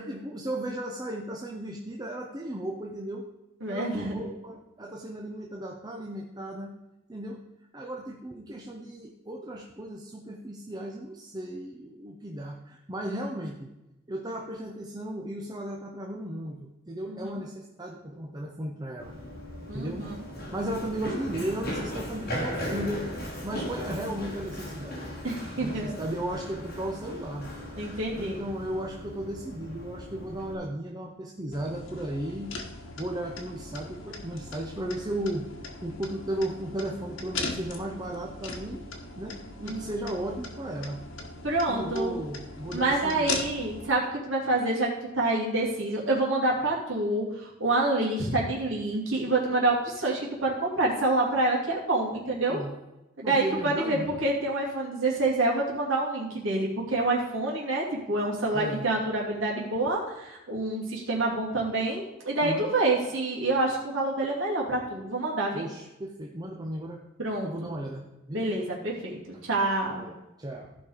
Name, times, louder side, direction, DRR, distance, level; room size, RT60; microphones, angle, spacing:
voice 1, 0.0-3.3 3.7-6.8 7.1-7.4 7.7-13.7 14.1-19.1 19.7-20.1 20.5-23.1 23.4-25.0 25.6-27.5 28.2-32.6 33.0-35.5 35.8-38.8 39.1-41.0 41.7-43.4 52.5-52.7 53.2-54.2 58.5-58.9 62.4-62.7 65.5-67.0 67.4-68.5 69.9-70.7, right 1 dB, 20° right, 1 dB, 0.7 m, -35 dB
voice 2, 3.6-4.3 17.1-17.4 19.7-20.2 25.2-25.9 27.8-28.4 39.6-39.8 41.4-42.2 42.7-52.6 53.2-65.7 67.2-67.7 68.3-70.1, right 2 dB, 70° right, -3 dB, 2.7 m, -27 dB
Run, 19.0-30.5, equal, 50° left, 2.7 m, -37 dB
sound 1, 31.5-43.9, left 3 dB, 85° left, 1.4 m, -39 dB
14.5 x 5.4 x 5.0 m, 0.96 s
head